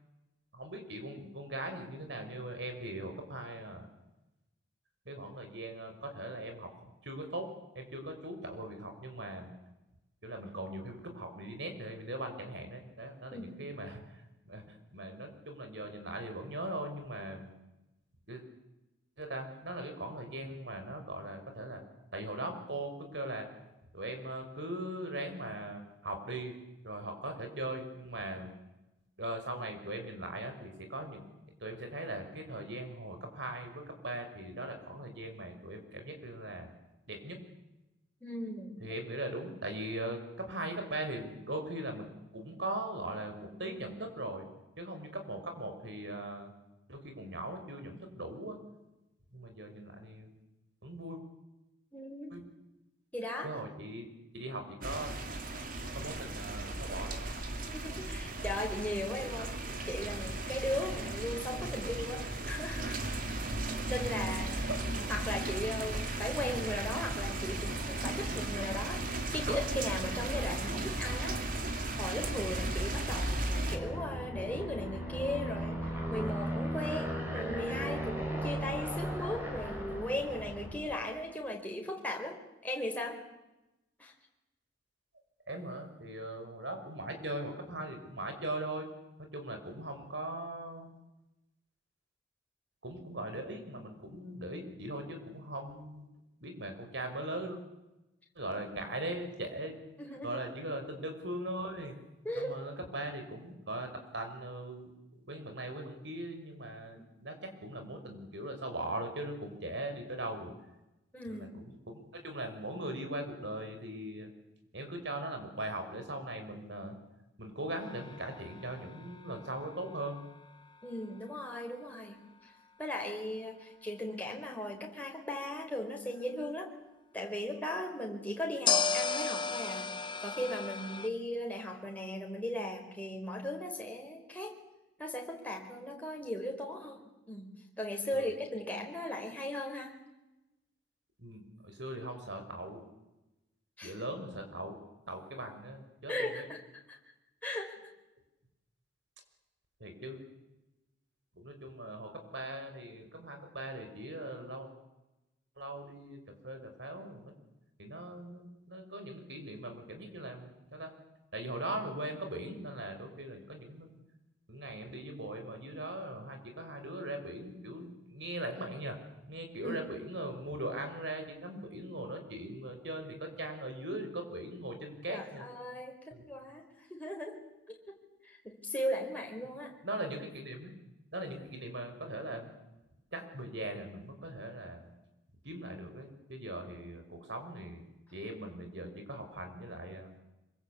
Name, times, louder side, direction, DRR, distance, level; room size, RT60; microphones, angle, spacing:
voice 1, 0.5-3.9 5.1-6.7 7.0-7.5 7.7-9.5 10.2-17.5 18.3-18.4 19.2-21.8 22.1-23.5 23.9-26.5 26.8-28.5 29.2-31.3 31.6-36.7 37.1-37.4 38.8-44.4 44.8-46.5 46.9-48.6 49.3-50.3 50.8-51.2 52.3-52.4 53.4-54.1 54.3-55.2 55.9-57.3 64.6-65.0 85.5-88.9 89.3-90.9 92.8-96.1 96.4-97.6 98.4-99.8 100.2-101.9 102.4-103.9 104.1-110.5 111.3-114.3 114.7-116.9 117.4-120.2 138.1-138.3 141.2-142.8 143.8-144.8 145.1-146.5 149.8-150.2 151.4-154.7 155.6-157.3 157.8-160.9 161.3-164.0 164.5-169.0 169.3-175.5 176.1-176.2 179.8-180.7 181.1-182.5 183.1-184.9 185.4-187.8 188.1-190.1, right 1 dB, 75° right, 6 dB, 5.9 m, -40 dB
voice 2, 38.2-38.9 51.9-52.3 53.1-53.5 57.7-59.5 59.9-63.0 63.7-64.7 65.0-71.4 72.0-82.4 82.6-83.2 84.0-84.1 100.0-100.4 102.2-102.6 111.1-111.5 120.8-122.2 122.4-122.5 122.8-126.7 127.1-134.5 135.0-137.0 137.3-139.9 143.8-143.9 146.1-146.6 146.9-147.0 147.4-147.7 169.6-169.8 175.1-176.6 176.9-177.4 177.7-177.8 178.2-179.7, left 1 dB, 10° left, 0 dB, 4.9 m, -38 dB
sound 1, 54.8-73.8, right 2 dB, 50° right, 3.0 m, -36 dB
Aircraft, 73.7-81.0, equal, 10° right, 6.3 m, -36 dB
sound 2, 117.8-120.9 128.7-131.1, left 5 dB, 25° left, 1.0 m, -34 dB
26.5 x 24.5 x 8.5 m, 0.97 s
head